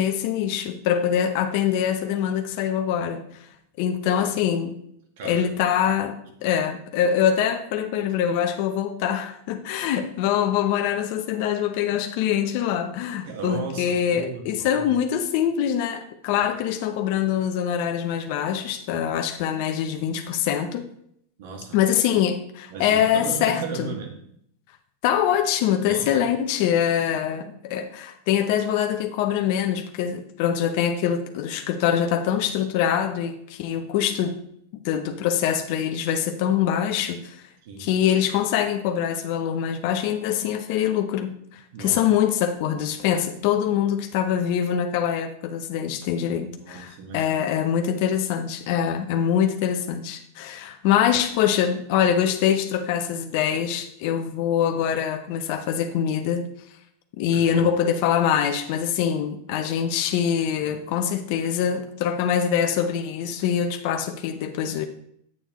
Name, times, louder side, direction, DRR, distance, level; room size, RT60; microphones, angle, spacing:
voice 1, 0.0-3.2 3.8-4.8 5.2-6.1 6.4-20.9 21.7-24.0 25.0-34.4 34.8-37.4 37.8-56.5 57.2-64.8, left 9 dB, 60° left, 6 dB, 0.8 m, -24 dB
voice 2, 5.2-5.6 13.2-14.9 21.4-21.8 22.7-24.3 25.8-26.3 30.0-30.1 30.4-30.5 37.6-37.9 41.7-42.0 46.4-47.5 57.3-57.7 60.6-60.8, right 5 dB, 65° right, 2 dB, 2.0 m, -36 dB
8.5 x 7.1 x 3.1 m, 0.70 s
hypercardioid pair, 125°, 0 cm